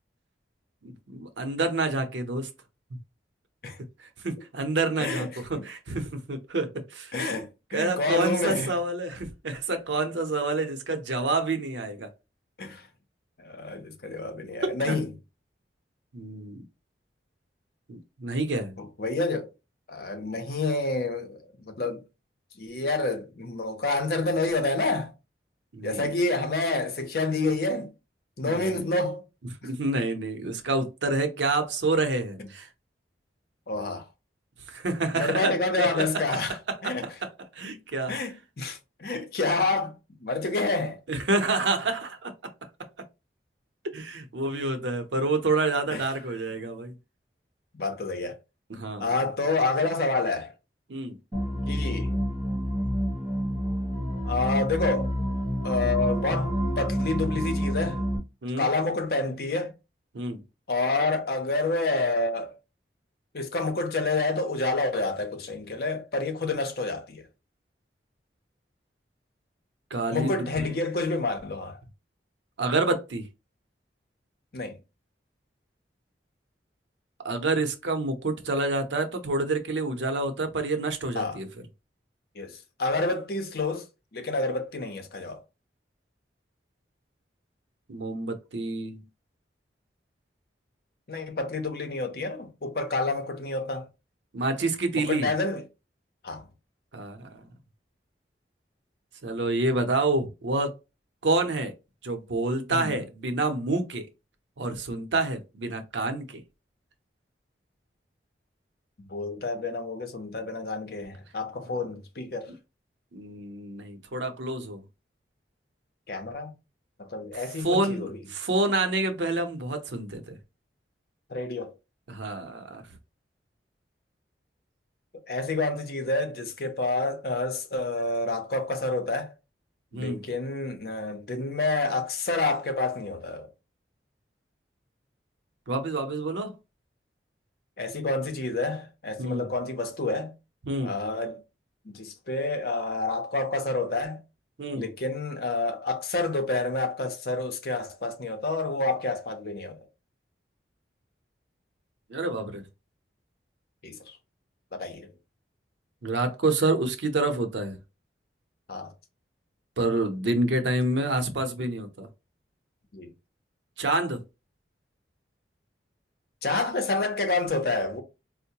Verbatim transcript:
अंदर ना जाके दोस्त। अंदर ना जाको। कह रहा कौन कौन हूं सा मैं? सवाल है, ऐसा कौन सा सवाल है जिसका जवाब ही नहीं आएगा। आ, जिसका जवाब ही नहीं आया, नहीं। हम्म, नहीं क्या है? भैया जो आ, नहीं है, मतलब यार, नो का आंसर तो नहीं होता है ना। जैसा नहीं। कि हमें शिक्षा दी गई है, नो मीन्स नहीं। नो। नहीं नहीं, उसका उत्तर है क्या आप सो रहे हैं? वाह, मैथमेटिक का जवाब है इसका। क्या? क्या आप मर चुके हैं? वो भी होता है पर वो थोड़ा ज्यादा डार्क हो जाएगा भाई। बात तो सही है। हाँ। आ, तो अगला सवाल है हम्म। कि आ, देखो, आ, बहुत पतली दुबली सी चीज है, हम्म। काला मुकुट पहनती है, हम्म। और अगर आ, इसका मुकुट चले जाए तो उजाला हो जाता है कुछ टाइम के लिए, पर ये खुद नष्ट हो जाती है। काली मुकुट, दुबली। हेडगियर, कुछ भी मान लो, हाँ। अगरबत्ती। नहीं। अगर इसका मुकुट चला जाता है तो थोड़ी देर के लिए उजाला होता है पर ये नष्ट हो जाती है हाँ, फिर। यस, अगरबत्ती क्लोज, लेकिन अगरबत्ती नहीं है इसका जवाब। मोमबत्ती। नहीं, पतली दुबली नहीं होती है ना, ऊपर काला मुकुट नहीं होता। माचिस की तीली। मुकुट एज, हाँ। हाँ। चलो ये बताओ, वह कौन है जो बोलता है हम्म, बिना मुंह के और सुनता है बिना कान के? बोलता है बिना मुंह के, सुनता है बिना कान के। आपका फोन, स्पीकर। हम्म, नहीं, थोड़ा क्लोज हो। कैमरा, मतलब ऐसी कुछ फोन। चीज होगी। फोन आने के पहले हम बहुत सुनते थे। रेडियो। हाँ। तो ऐसी कौन सी चीज है जिसके पास अ, स- अ, रात को आपका सर होता है, हम्म। लेकिन अ, दिन में अक्सर आपके पास नहीं होता है? वापिस वापिस बोलो। ऐसी कौन सी चीज है, ऐसी मतलब हम्म। कौन सी वस्तु है हम्म। अ, जिसपे अ, रात को आपका सर होता है, हम्म। लेकिन अ, अक्सर दोपहर में आपका सर उसके आसपास नहीं होता, और वो आपके आसपास भी नहीं होता। अरे बाप रे। जी सर, बताइए। रात को सर उसकी तरफ होता है हाँ पर दिन के टाइम में आसपास भी नहीं होता। जी। चांद। चांद पे सर रख के कौन सोता है वो?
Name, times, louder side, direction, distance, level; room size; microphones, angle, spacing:
voice 1, 0.8-2.5 4.0-7.1 7.7-12.1 14.6-15.0 16.1-16.6 17.9-18.8 25.7-26.1 28.4-28.8 29.6-32.7 34.7-36.1 36.7-36.9 37.6-38.2 41.1-42.3 43.9-46.9 48.7-49.1 50.9-51.1 58.4-58.7 60.1-60.4 69.9-70.7 72.6-73.3 77.2-81.5 87.9-89.0 94.3-95.3 96.9-97.4 99.2-100.7 101.2-101.7 102.0-104.1 104.6-106.4 113.1-114.8 117.6-120.4 122.1-122.8 129.9-130.3 135.7-136.6 139.2-139.5 140.6-140.9 144.6-144.9 152.1-152.6 156.0-157.8 159.8-162.1 163.8-164.2, right 2 dB, 85° right, 0.7 m, -28 dB
voice 2, 5.0-5.7 7.1-8.7 12.6-12.9 13.4-15.1 18.8-19.5 19.9-22.0 22.6-25.1 25.8-27.9 28.4-29.2 29.6-29.7 33.7-34.1 35.1-36.6 36.8-37.0 38.1-41.0 45.9-46.0 47.7-48.3 49.0-50.5 51.7-52.2 54.2-55.1 55.6-58.0 58.6-59.7 60.7-62.5 63.3-67.2 70.1-71.8 74.5-74.8 81.1-81.4 82.4-83.9 84.1-85.4 91.1-93.9 94.9-95.6 96.2-96.4 102.7-103.0 109.0-112.5 116.1-116.5 117.0-118.2 121.3-121.7 125.3-129.3 129.9-133.5 137.8-140.3 140.8-141.4 141.8-144.2 144.7-149.8 153.8-154.2 154.7-155.1 158.7-158.9 162.9-163.1 166.4-168.0, left 3 dB, 55° left, 0.7 m, -28 dB
sound 1, 51.3-58.2, equal, 15° right, 1.3 m, -28 dB
4.5 x 2.1 x 2.8 m
head